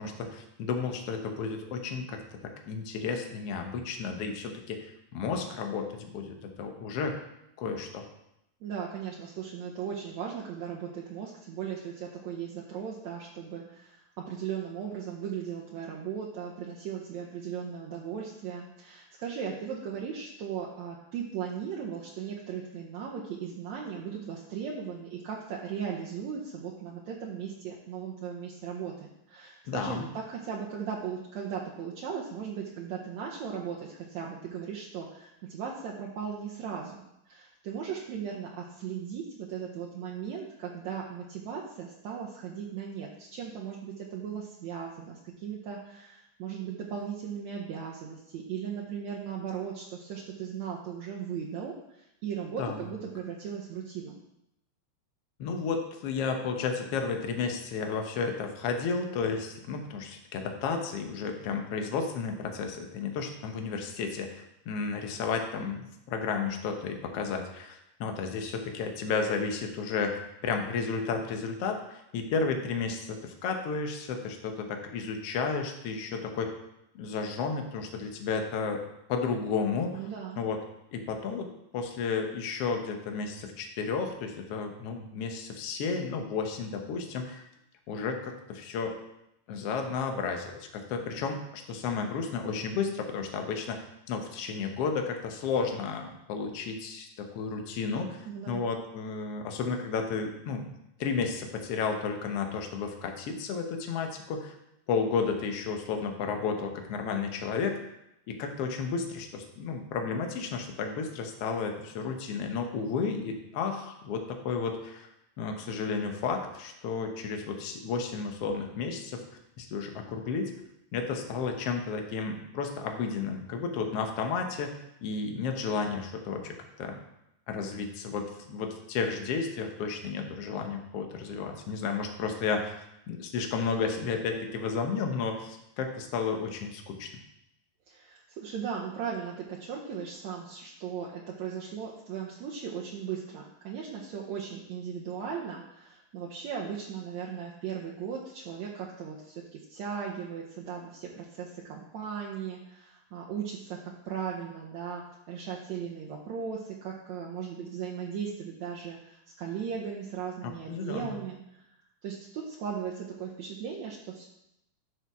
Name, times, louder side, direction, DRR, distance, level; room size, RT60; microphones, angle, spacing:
voice 1, 0.0-2.2 2.6-7.1 7.6-8.0 29.7-30.1 52.6-52.9 55.4-76.5 76.9-78.8 79.1-80.0 80.4-80.6 80.9-81.5 81.7-87.4 87.9-89.0 89.5-93.8 94.1-100.7 101.0-104.5 104.9-107.8 108.3-115.1 115.4-119.2 119.6-120.5 120.9-124.7 125.0-127.0 127.5-137.1 160.4-161.2, left 5 dB, 65° left, 4 dB, 1.5 m, -32 dB
voice 2, 8.6-54.2 79.9-80.4 98.3-98.6 137.9-161.7 162.0-164.3, right 7 dB, 70° right, -3 dB, 1.9 m, -37 dB
12.0 x 6.2 x 3.5 m, 0.84 s
omnidirectional pair, 3.8 m